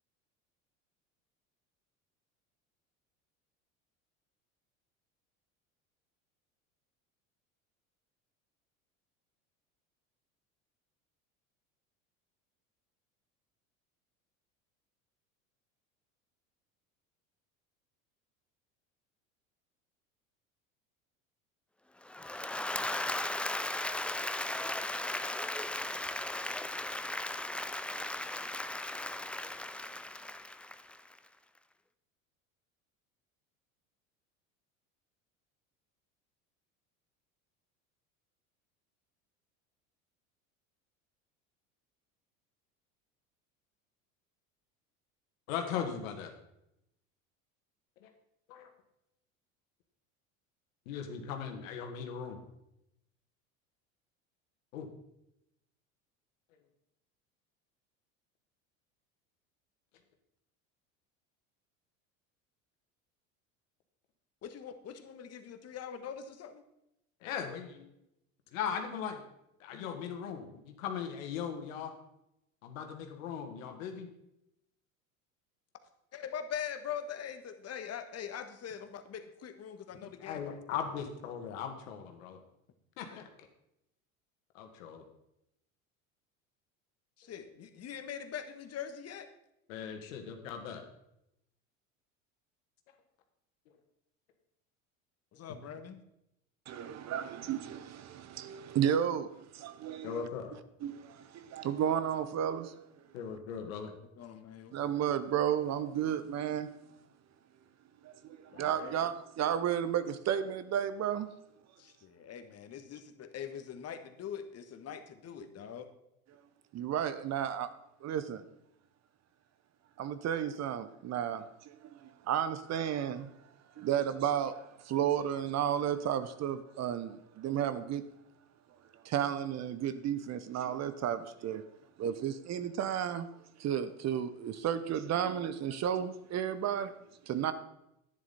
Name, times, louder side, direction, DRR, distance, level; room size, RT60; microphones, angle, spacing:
Applause / Crowd, 22.0-31.2, left 1 dB, 5° left, 0.3 m, -36 dB
voice 1, 45.5-46.3 48.0-48.1 48.5-48.7 50.9-52.4 54.7-54.9 67.2-67.9 68.5-69.2 69.6-71.9 72.6-74.1 80.2-82.4 83.0-83.5 84.5-85.0 89.7-90.8 100.0-100.5 103.1-103.9, left 7 dB, 75° left, 5 dB, 1.9 m, -38 dB
voice 2, 64.4-66.6 76.1-80.5 83.1-83.2 87.2-89.3 95.4-96.0 104.2-104.7 108.5-109.0 111.8-115.9, left 8 dB, 40° left, 9 dB, 1.4 m, -42 dB
voice 3, 96.7-100.2 100.8-102.8 104.7-106.7 108.0-111.3 116.7-117.7 118.0-118.5 120.0-123.3 123.8-128.0 128.9-131.6 132.0-136.9 137.3-137.5, right 9 dB, 40° right, 13 dB, 0.9 m, -33 dB
11.0 x 9.9 x 4.2 m, 0.83 s
hypercardioid pair, 80°, 40 cm